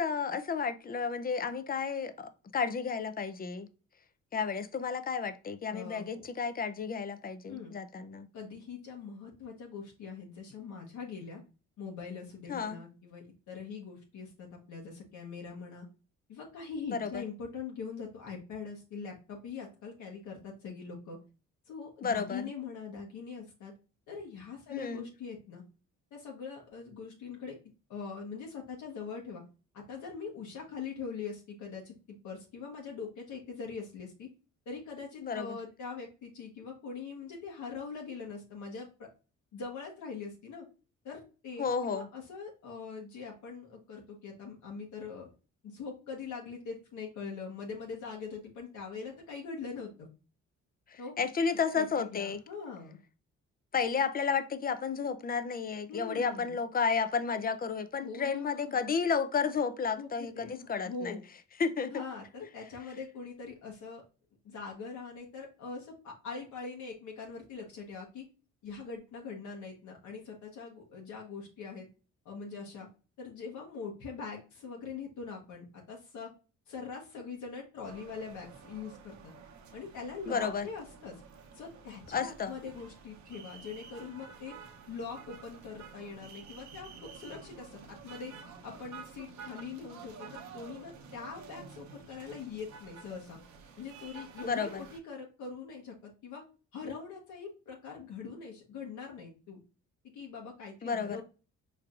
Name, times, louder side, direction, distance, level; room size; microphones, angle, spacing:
voice 1, 0.0-3.7 4.3-8.3 12.5-12.8 16.9-17.2 22.0-22.5 24.7-25.1 35.2-35.6 41.6-42.1 50.9-52.4 53.7-61.2 61.6-61.9 80.3-80.7 82.1-82.5 94.4-94.8 100.8-101.2, left 5 dB, 30° left, 0.5 m, -32 dB
voice 2, 5.7-6.2 7.5-7.7 8.3-11.4 11.8-15.9 16.3-21.2 21.7-23.7 24.1-25.6 26.1-27.6 27.9-29.4 29.7-34.3 34.7-39.1 39.5-40.6 41.0-45.3 45.6-50.1 51.0-51.1 51.7-53.0 55.9-56.6 58.0-58.8 60.0-61.2 61.9-64.0 64.4-68.2 68.6-71.9 72.2-72.9 73.2-76.3 76.7-79.3 79.7-81.2 81.5-84.6 84.9-88.3 88.6-93.4 93.8-96.4 96.7-99.6 100.1-101.2, left 5 dB, 75° left, 1.2 m, -42 dB
sound 1, 77.8-95.0, right 5 dB, 70° right, 0.8 m, -50 dB
4.5 x 3.2 x 2.5 m
cardioid pair, 90°, 30 cm